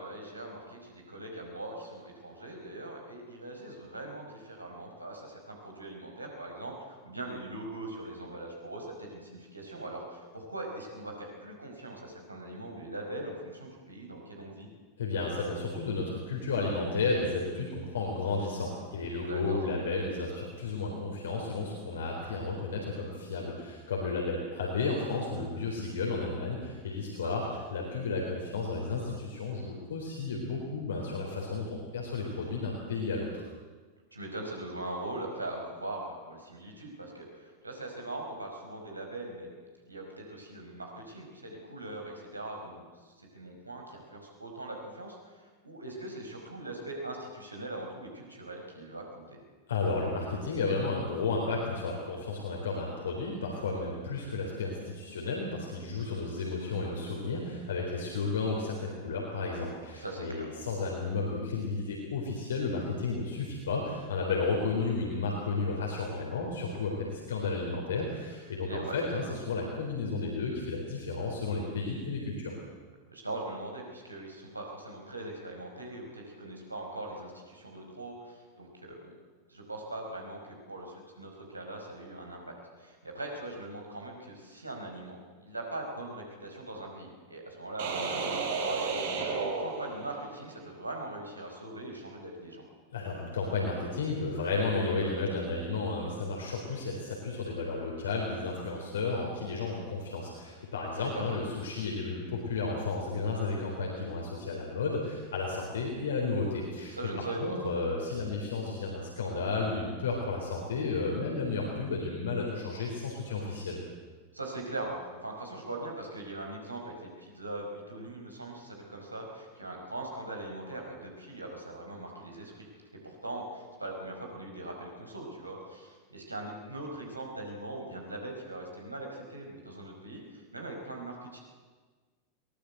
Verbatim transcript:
Et j'ai remarqué que j'ai des collègues à moi qui sont étrangers d'ailleurs et ils réagissent vraiment différemment face à certains produits alimentaires par exemple, ou bien les logos sur les emballages. Pour eux, ça a peut-être une signification. Alors pourquoi est-ce qu'on va faire plus confiance à certains aliments ou les labels en fonction du pays dans lequel on vit? Eh bien, ça vient surtout de notre culture alimentaire et des habitudes qu'on prend en grandissant. Et les logos, D'accord. labels, elles inspirent plus ou moins confiance selon ce qu'on a appris à reconnaître comme fiable, comme le label A B en France ou le Biosiegel en Allemagne. Et l'histoire, la pub et la confiance dans les institutions jouent aussi beaucoup ben, sur la façon dont on perçoit les produits d'un pays à l'autre. Tu m'étonnes, ça doit jouer un rôle après à voir pour les similitudes parce que tu vois, c'est assez marrant, on parle souvent des labels, mais il y a peut-être aussi le marketing, tu sais, les couleurs, et cetera. Bon, c'était mon point qui influence autant la confiance. Ou est-ce que c'est surtout l'aspect institutionnel avant tout et culturel qui va compter? Alors, le marketing a vraiment un gros impact sur la confiance qu'on accorde à un produit, parfois même plus que l'aspect institutionnel, parce qu'il joue sur nos émotions et nos souvenirs, avec les slogans ou certaines couleurs par exemple. Ça, c'est Et sans un minimum de crédibilité officielle, le marketing ne suffit pas. Un label reconnu ou une marque connue rassure vraiment, surtout après des scandales alimentaires. Et donc en fait, hein, c'est souvent la combinaison des deux qui fait la différence selon les pays et les cultures. justement, je me demandais, puisqu'ils ne sont pas forcément très expérimentés, ou peut-être qu'ils ne connaissent pas encore les institutions de trop, donc euh, je pense pas vraiment que pour le- ce- notre cas-là, ça ait eu un impact. Et après, tu vois, je me demande quand même que si un aliment, il n'a pas de bonne réputation dans un pays, et à ce moment-là, moi, je me demande pourquoi une campagne de marketing, ça peut vraiment réussir à sauver et changer la vie des gens. Alors, une campagne marketing peut vraiment améliorer l'image d'un aliment, hein. Ça marche surtout si elle s'appuie sur des valeurs locales, des influenceurs en qui les gens ont confiance. Et par exemple, hein, le sushi est devenu populaire en France grâce à des campagnes qui vont associer à la mode, à la santé et à la nouveauté. Ça, je Et le par savais contre, pas. euh, si la méfiance vient d'un scandale, d'une peur pour la santé, euh, même la meilleure pub a du mal à tout changer sans soutien officiel. Ça, c'est clair. Enfin, de toute façon, je vois bien parce qu'il y a un exemple avec les pizzas Buitoni, il me semble, ça s'appelle comme ça, qui a un grand scandale alimentaire. Et depuis, ah bah, ça a vraiment marqué les esprits. Et pourtant, c'est pas la première fois qu'on a eu des rappels conso, tu vois. Est-ce qu'il y a un autre exemple d'aliment ou bien de label qui va rester mal accepté, mais dans un autre pays, même avec plein de marketing?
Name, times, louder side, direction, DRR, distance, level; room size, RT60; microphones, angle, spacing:
voice 1, 0.0-14.7 19.2-19.6 27.1-27.5 34.1-39.5 39.9-49.4 59.9-60.5 68.6-68.9 73.1-79.1 79.5-92.6 101.0-101.2 106.9-107.6 114.3-122.7 123.0-131.4, right 2 dB, 80° right, 1 dB, 5.1 m, -41 dB
voice 2, 15.0-27.4 27.7-33.4 49.7-72.5 92.9-113.8, left 3 dB, 65° left, -1 dB, 3.9 m, -33 dB
sound 1, 87.8-90.4, right 4 dB, 60° right, 5.0 m, -32 dB
22.0 x 19.5 x 8.0 m, 1.4 s
figure-of-eight pair, 90°, 0 cm